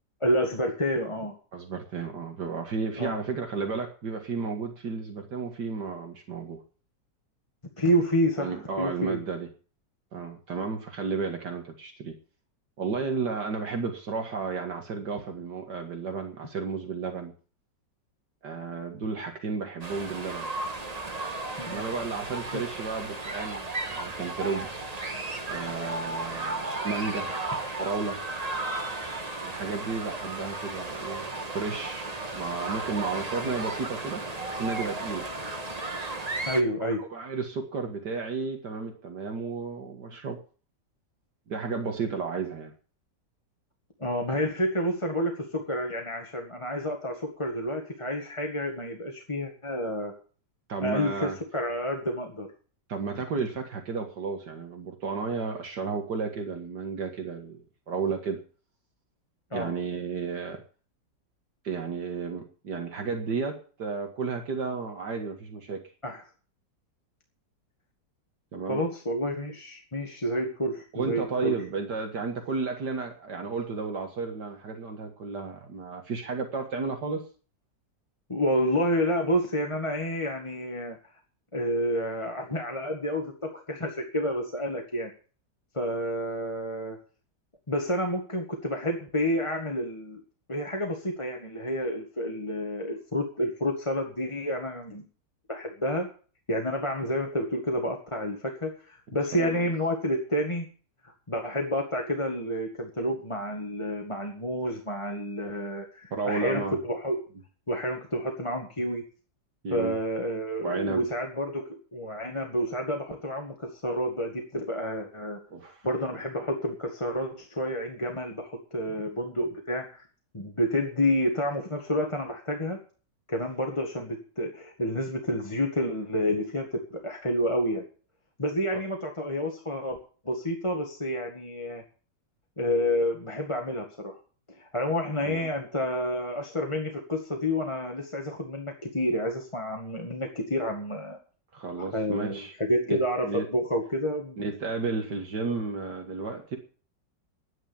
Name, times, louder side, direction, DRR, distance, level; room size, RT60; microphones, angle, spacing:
voice 1, 0.2-1.3 3.0-3.2 7.8-9.2 21.6-21.9 22.5-22.6 36.5-37.0 44.0-50.1 50.8-52.5 59.5-59.7 66.0-66.2 68.7-71.5 78.3-81.0 81.5-85.1 85.7-87.0 87.7-90.2 90.5-95.1 95.5-96.1 96.5-100.7 101.0-107.3 107.7-109.0 109.7-115.4 115.8-120.0 120.3-122.8 123.3-127.8 128.4-130.0 130.3-131.8 132.6-134.2 134.6-141.2 141.9-144.4, equal, 15° left, 1 dB, 1.8 m, -29 dB
voice 2, 1.5-6.6 8.4-9.5 10.1-12.2 12.8-17.3 18.4-20.5 21.7-24.7 25.5-27.3 27.8-28.2 29.4-32.1 32.3-34.2 34.5-35.3 37.0-40.4 41.5-42.7 50.7-51.4 52.9-57.6 57.9-58.4 59.5-60.6 61.6-65.8 68.5-68.8 70.9-77.2 99.3-99.7 106.1-106.8 109.6-109.9 110.6-111.0 115.5-115.9 128.7-128.8 135.3-135.5 141.5-142.5 142.9-143.5 144.4-146.6, right 4 dB, 65° right, 4 dB, 2.2 m, -33 dB
sound 1, 19.8-36.6, right 2 dB, 25° right, 1.4 m, -34 dB
12.0 x 10.0 x 7.1 m, 0.39 s
omnidirectional pair, 2.0 m